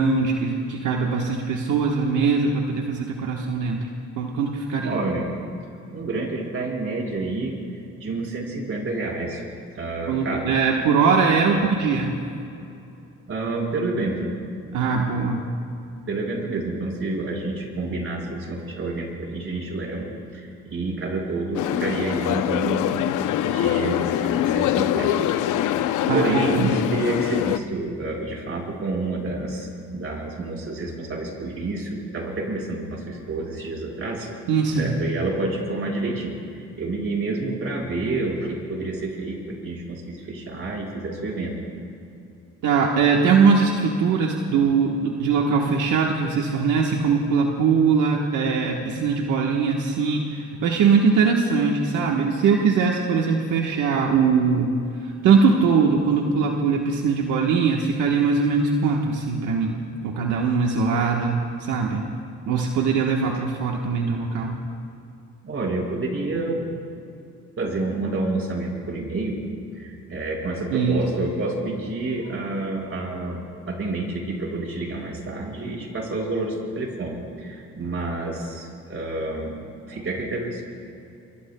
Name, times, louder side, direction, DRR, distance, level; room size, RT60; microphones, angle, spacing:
voice 1, 0.0-3.9 4.2-5.0 10.1-12.1 14.7-15.4 26.1-26.8 34.5-35.0 42.6-54.7 55.2-62.1 62.4-64.6 70.7-71.0, right 5 dB, 85° right, 0 dB, 1.3 m, -21 dB
voice 2, 4.8-5.3 5.9-9.4 9.7-10.5 11.5-11.7 13.3-14.3 16.1-22.9 23.4-25.2 26.1-34.3 34.7-41.6 65.4-66.6 67.6-69.4 69.7-73.4 73.7-80.6, right 2 dB, 45° right, 0 dB, 5.1 m, -29 dB
sound 1, 21.5-27.6, left 11 dB, 85° left, 0.6 m, -23 dB
26.5 x 23.5 x 2.3 m, 2.7 s
cardioid pair, 90°, 30 cm